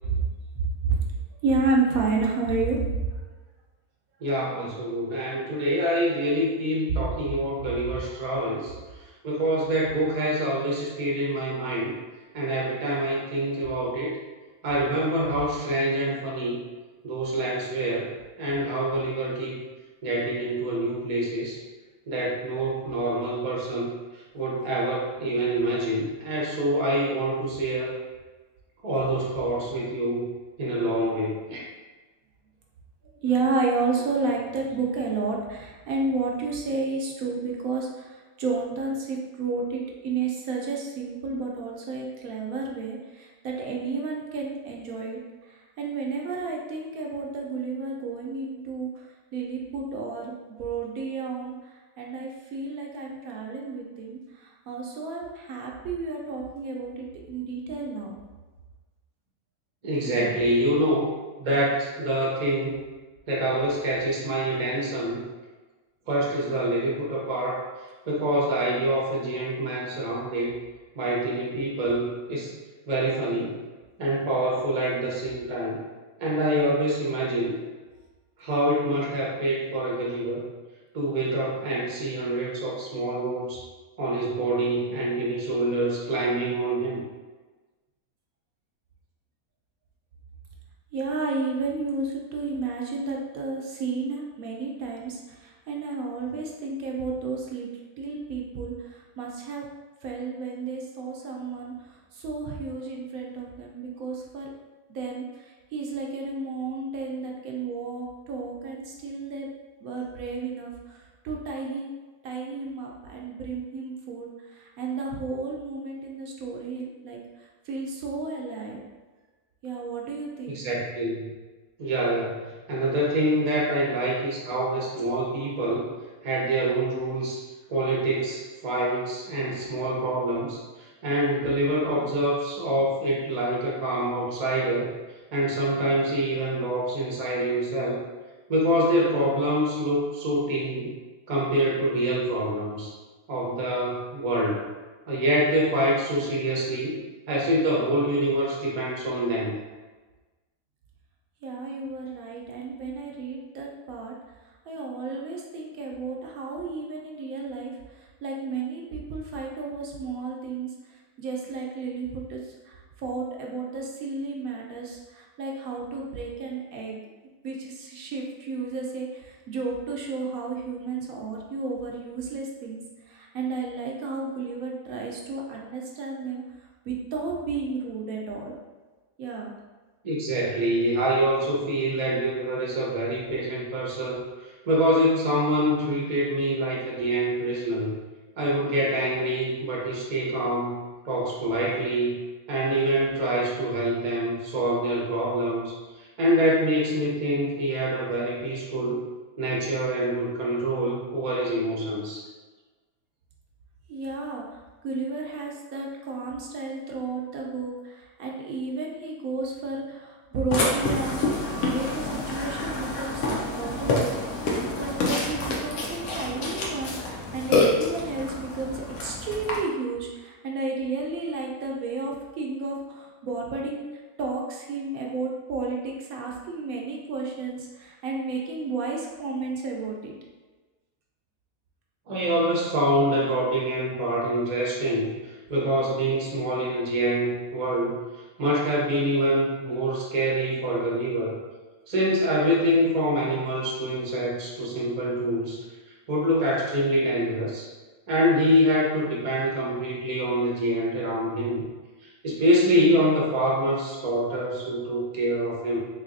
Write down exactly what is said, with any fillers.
Yeah, I'm fine. How are you? Yeah, I'm also good. And today I really feel talking about Gulliver's Travels because that book has always stayed in my mind. And every time I think about it, I remember how strange and funny those lands were and how Gulliver keep getting into a new places that no normal person would ever even imagine. And so I want to share all those thoughts with you in a long way. Yeah, I also like that book a lot. And what you say is true because Jonathan Swift wrote it in a such a simple but also a clever way that anyone can enjoy it. And whenever I think about the Gulliver going into Lilliput or Brodion, and I feel like I'm traveling with him, uh, so I'm happy we are talking about it in detail now. Exactly. You know, that the thing that always catches my attention first is the Lilliput part because the idea of a giant man surrounded by tiny people is very funny and powerful at the same time. And I always imagine how it must have felt for a Gulliver to wake up and see hundreds of small notes on his body and tiny shoulders climbing on him. Yeah, I even used to imagine that the scene many times, and I always think about those little people must have felt when they saw someone so huge in front of them because for them he's like in a mountain that can walk, talk, and still they were brave enough to tie him tie him up and bring him food, and the whole moment in the story like feels so alive. Yeah, what do you think? Exactly. Yeah, yeah. Another thing that I like is how the small people had their own rules, politics, fights, and small problems. And Gulliver observes of it like a calm outsider, and sometimes he even laughs inside himself because their problems look so teeny compared to real problems of the world. Uh, Yet they fight so seriously as if the whole universe depends on them. Yeah, you were right. And when I read that part, I always think about how, even in real life, like many people fight over small things, just like Lilliput is fought about the silly matters, like how to break an egg, which Shift uses a joke to show how humans argue over useless things. And I like how Gulliver tries to understand them without being rude at all. Yeah. Exactly. I also feel that Gulliver is a very patient person because if someone treated me like a giant prisoner, I would get angry, but he stay calm, talks politely, and even tries to help them solve their problems. And that makes me think he had a very peaceful nature and good control over his emotions. Yeah, Gulliver has that calm style throughout the book, and even he goes for Brodian, where the situation becomes impossible. Like where he becomes a tiny one, and everyone else becomes extremely huge. And I really like the way of King of Borbading talks him about politics, asking many questions and making wise comments about it. I always found the Gordian part interesting because being small in a giant world must have been even more scary for Gulliver, since everything from animals to insects to simple tools would look extremely dangerous, and he had to depend completely on the giant around him, especially on the farmers' daughters who took care of him.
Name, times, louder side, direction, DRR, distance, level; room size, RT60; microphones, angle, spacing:
voice 1, 0.5-1.0 1.4-3.1 33.0-49.0 49.3-51.5 52.0-58.2 60.1-60.4 90.9-97.7 98.0-99.6 100.0-104.5 104.9-105.3 105.7-109.5 109.8-111.0 111.2-111.9 112.2-117.2 117.7-118.8 119.6-120.6 151.4-154.1 154.7-157.7 158.0-160.7 161.2-162.4 162.6-167.0 167.4-172.8 173.1-176.4 176.8-178.5 179.2-179.5 203.9-204.4 204.8-214.2 214.7-230.1, right 4 dB, 75° right, -1 dB, 1.0 m, -32 dB
voice 2, 4.2-8.7 9.2-11.9 12.3-14.2 14.6-16.6 17.0-18.1 18.4-19.6 20.0-21.6 22.1-23.9 24.3-28.0 28.8-30.3 30.6-31.6 59.8-61.1 61.4-62.8 63.3-65.2 66.1-67.6 68.1-70.5 70.9-72.5 72.9-73.6 74.0-75.8 76.2-77.6 78.4-80.5 80.9-83.6 84.0-87.0 120.5-121.3 121.8-125.9 126.2-127.4 127.7-134.9 135.3-138.0 138.5-140.9 141.3-142.9 143.3-144.7 145.1-147.0 147.3-149.5 180.0-187.9 188.4-192.1 192.5-199.0 199.4-202.2 232.1-238.0 238.4-241.4 241.9-245.6 246.1-247.7 248.1-251.6 252.2-255.8, right 1 dB, 40° right, -4 dB, 0.6 m, -26 dB
Burping eructation, 210.5-219.6, left 2 dB, 75° left, 1.1 m, -27 dB
3.3 x 3.2 x 2.5 m, 1.3 s
omnidirectional pair, 1.5 m